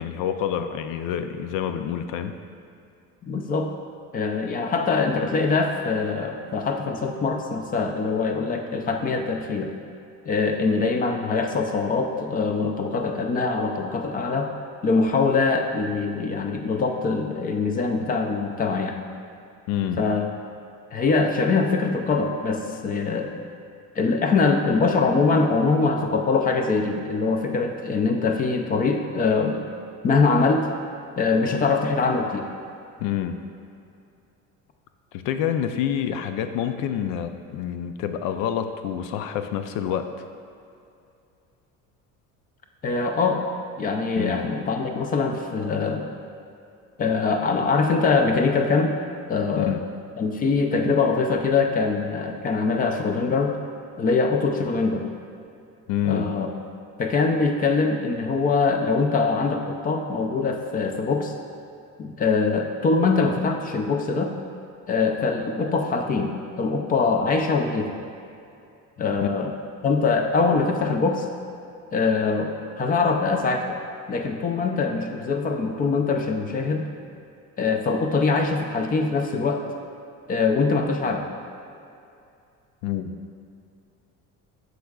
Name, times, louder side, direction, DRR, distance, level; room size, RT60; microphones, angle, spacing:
voice 1, 0.0-2.3 19.7-20.0 33.0-33.4 35.1-40.1 44.2-44.5 49.5-49.8 55.9-56.3 69.2-69.3 82.8-83.1, left 9 dB, 80° left, 8 dB, 0.5 m, -27 dB
voice 2, 3.2-3.7 4.1-9.7 10.2-14.5 14.8-19.0 20.0-20.3 20.9-23.3 24.0-29.6 30.0-30.7 31.2-32.5 42.8-43.4 43.8-46.1 47.0-48.9 49.3-49.8 50.2-53.6 54.0-55.0 56.0-56.5 57.0-61.3 62.0-64.3 64.9-66.3 66.6-68.0 69.0-69.5 69.8-71.3 71.9-73.8 74.1-76.9 77.6-79.6 80.3-81.2, left 4 dB, 25° left, 4 dB, 0.4 m, -23 dB
8.0 x 6.4 x 2.4 m, 2.6 s
cardioid pair, 160°, 32 cm